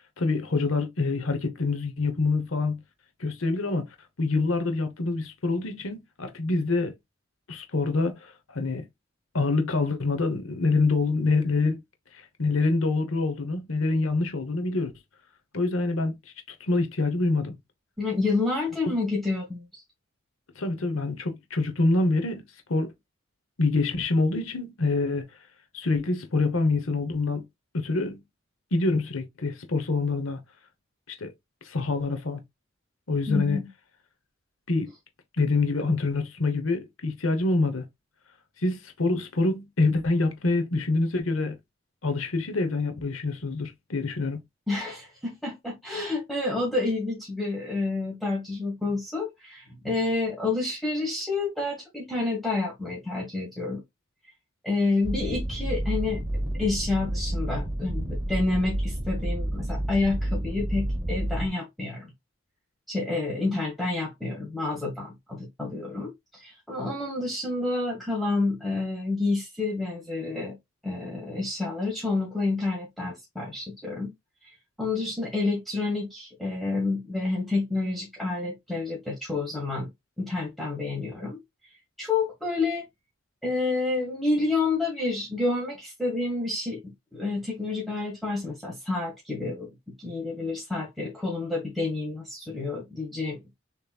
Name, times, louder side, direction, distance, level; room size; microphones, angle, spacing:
voice 1, 0.2-2.8 3.2-3.9 4.2-6.9 7.5-8.8 9.3-11.8 12.1-14.9 15.5-16.1 16.7-17.6 18.8-18.9 20.6-22.4 22.7-22.9 23.6-25.2 25.7-27.4 27.7-28.2 28.7-30.4 31.1-31.3 31.6-32.4 33.1-33.6 34.7-34.9 35.4-37.8 38.6-41.6 42.0-44.4, left 3 dB, 90° left, 1.0 m, -26 dB
voice 2, 18.0-19.8 33.3-33.7 44.7-53.8 54.6-56.2 56.6-62.1 62.9-70.6 70.8-74.1 74.8-79.9 80.2-81.4 82.0-82.8 83.4-86.8 87.1-89.7 90.0-93.4, left 3 dB, ahead, 1.6 m, -29 dB
sound 1, 55.0-61.5, right 1 dB, 20° right, 1.0 m, -30 dB
6.7 x 3.2 x 2.4 m
head